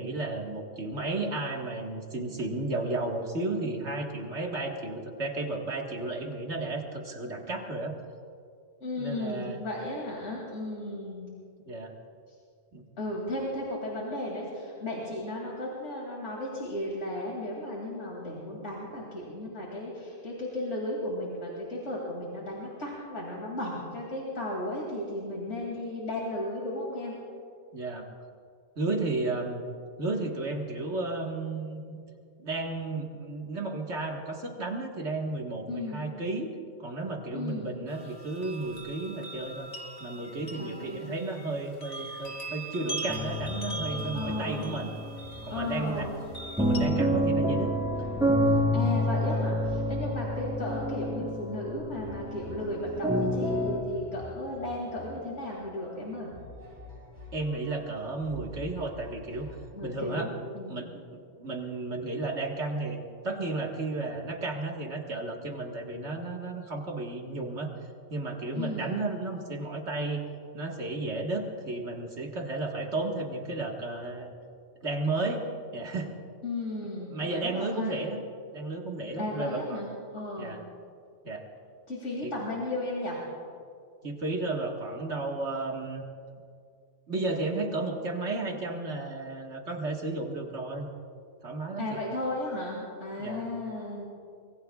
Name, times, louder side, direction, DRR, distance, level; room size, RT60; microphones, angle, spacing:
voice 1, 0.0-7.9 9.0-9.6 11.7-11.9 12.7-12.8 27.7-28.1 28.8-29.6 30.0-32.0 32.4-36.5 36.8-39.7 40.0-44.9 45.4-46.1 46.6-47.7 57.3-59.5 59.8-60.3 60.7-67.7 68.1-70.2 70.5-74.3 74.8-75.4 75.7-76.1 77.1-78.2 78.5-79.8 80.4-80.6 81.2-81.5 82.2-82.3 84.0-86.0 87.1-90.9 91.4-92.0 93.2-93.5, right 2 dB, 70° right, 1 dB, 2.0 m, -33 dB
voice 2, 8.8-11.3 13.0-27.1 35.7-36.1 37.3-37.8 40.6-41.2 44.1-44.8 45.5-46.2 48.7-56.3 59.7-60.9 68.5-69.0 76.4-78.0 79.2-80.6 81.9-83.2 91.8-94.1, left 1 dB, 90° left, -3 dB, 2.9 m, -35 dB
sound 1, 37.9-46.9, right 2 dB, 50° left, 2.1 m, -41 dB
sound 2, 43.1-53.8, equal, 5° right, 4.0 m, -29 dB
sound 3, 43.3-60.6, left 1 dB, 40° right, 3.5 m, -48 dB
24.5 x 22.5 x 2.4 m, 2.2 s
omnidirectional pair, 1.2 m